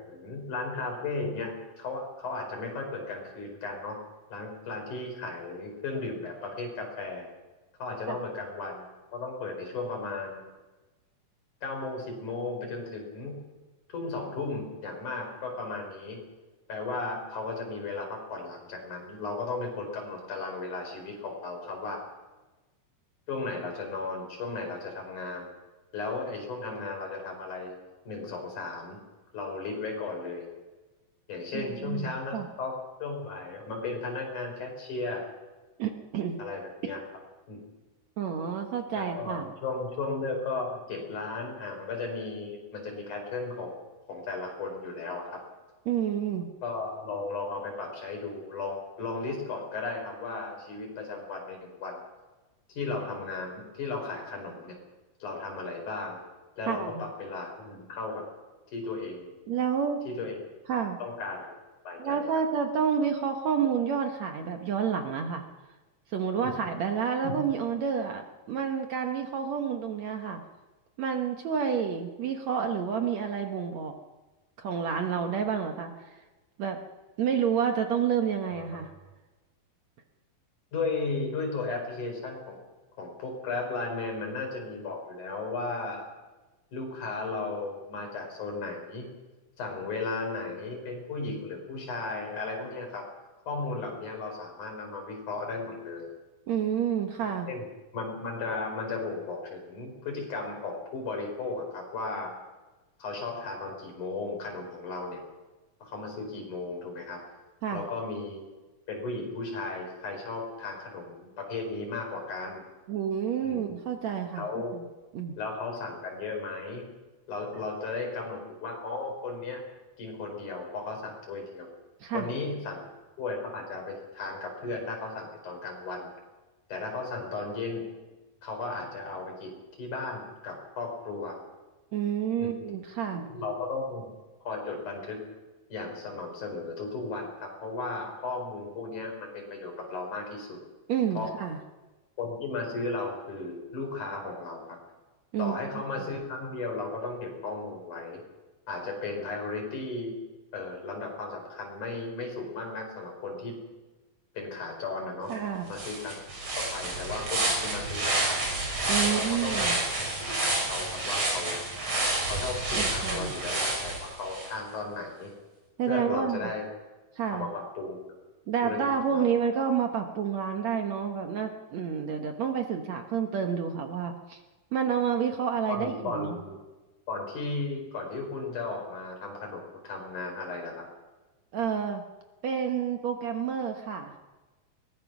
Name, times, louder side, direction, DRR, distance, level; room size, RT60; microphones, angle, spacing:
voice 1, 0.0-4.0 4.3-7.3 7.8-10.5 11.6-13.4 13.9-16.3 16.7-22.0 23.3-25.5 25.9-27.8 28.1-29.0 29.3-30.5 31.3-32.7 33.0-35.2 36.4-37.0 37.5-37.7 39.0-43.8 44.1-45.4 46.6-52.0 52.7-54.8 55.2-56.2 56.6-58.2 58.7-59.3 60.1-60.4 61.0-61.5 61.9-62.3 66.4-66.6 67.2-67.4 80.7-82.6 83.0-86.0 86.7-89.1 89.6-93.0 93.5-96.1 97.2-97.7 97.9-102.3 103.0-105.2 105.8-107.2 107.7-108.4 108.9-112.7 113.4-113.7 114.3-114.8 115.4-116.9 117.3-119.6 120.0-121.7 122.1-122.8 123.2-126.1 126.7-127.9 128.4-131.4 132.4-132.6 133.1-134.0 134.4-135.2 135.7-140.6 141.2-141.4 142.2-144.8 145.4-148.2 148.7-150.2 150.5-153.6 154.3-155.3 155.7-156.2 156.6-158.5 159.1-159.7 160.2-161.6 162.3-165.3 165.9-166.6 167.3-168.0 168.6-169.3 175.7-176.6 177.1-180.9, left 3 dB, 60° left, 2 dB, 5.7 m, -35 dB
voice 2, 31.5-32.5 35.8-36.4 36.8-36.9 38.2-39.5 45.9-46.5 56.7-57.0 59.5-60.0 60.7-61.0 62.0-65.5 66.1-68.2 68.5-70.4 71.0-73.9 74.6-76.1 76.6-76.8 77.2-78.9 96.5-97.5 107.6-107.8 112.9-114.5 114.7-114.8 115.1-115.4 122.0-122.3 131.9-133.2 140.9-141.6 145.3-145.6 155.3-155.7 158.9-159.8 162.7-163.3 165.8-166.5 167.2-167.5 168.5-174.4 174.7-176.4 181.5-182.0 182.4-184.2, right 7 dB, 60° right, 5 dB, 2.2 m, -29 dB
sound 1, 155.3-155.4 155.7-164.5, right 2 dB, 45° right, 6.3 m, -29 dB
22.5 x 19.0 x 6.1 m, 1.2 s
omnidirectional pair, 3.9 m